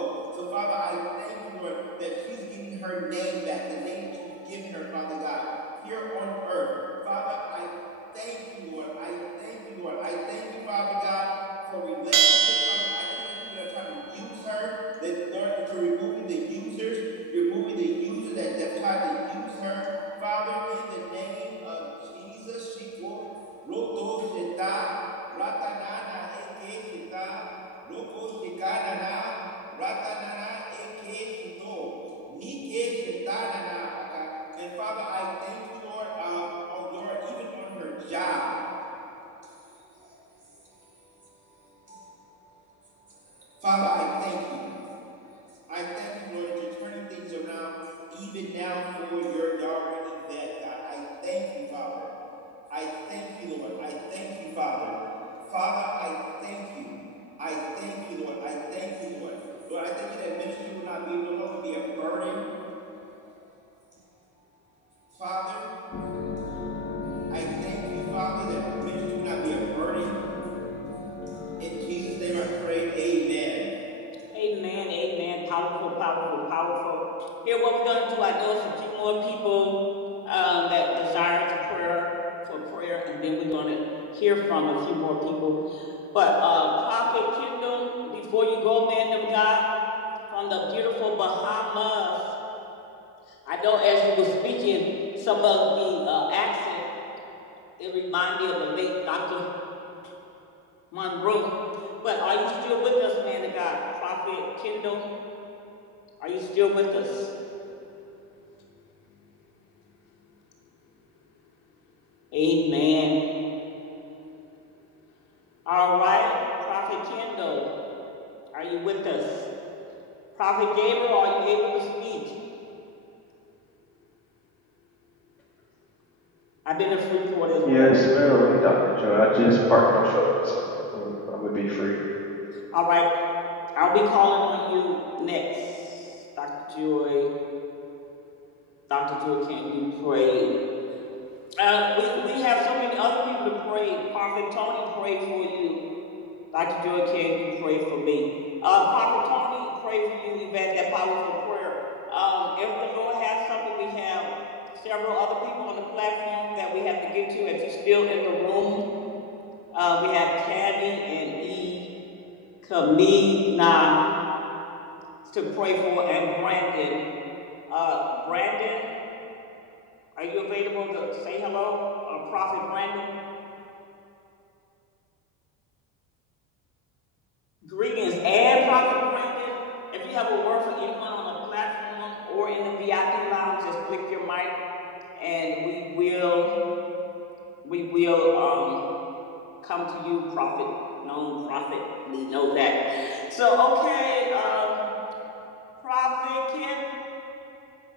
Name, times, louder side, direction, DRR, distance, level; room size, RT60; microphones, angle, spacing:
voice 1, 0.0-5.5 5.8-6.8 7.0-7.7 8.1-11.3 11.7-17.0 17.3-24.9 25.3-27.5 27.8-29.4 29.7-34.3 34.6-38.7 40.0-40.1 41.5-41.6 41.9-42.8 43.6-44.7 45.7-52.3 52.7-57.0 57.4-62.5 65.1-65.7 66.4-66.9 67.3-73.8 74.2-74.4, right 2 dB, 20° right, -5 dB, 3.5 m, -32 dB
Bell, 12.1-13.7, right 7 dB, 85° right, 1.6 m, -23 dB
sound 1, 65.9-73.3, left 4 dB, 25° left, 1.6 m, -34 dB
voice 2, 74.3-77.0 77.4-79.8 80.2-82.1 82.5-83.8 84.1-89.6 90.3-92.1 93.5-94.8 95.2-96.8 97.8-99.4 100.9-101.5 102.0-105.1 106.2-107.3 112.3-113.2 115.7-116.3 116.7-117.7 118.5-119.2 120.4-122.2 126.6-127.9 132.7-133.1 133.7-137.3 138.9-140.5 141.5-145.8 146.5-148.2 148.6-151.7 152.1-154.3 154.8-158.9 159.7-161.8 162.6-164.0 165.3-167.0 167.7-168.9 170.2-173.1 177.7-179.6 179.9-184.5 185.1-186.6 187.6-188.8 189.6-190.7 191.0-194.8 195.8-196.8, left 4 dB, 65° left, -1 dB, 3.0 m, -25 dB
voice 3, 127.7-130.5 130.9-132.0, equal, 5° left, -8 dB, 1.7 m, -20 dB
24.5 x 8.9 x 6.1 m, 3.0 s
cardioid pair, 175°, 35 cm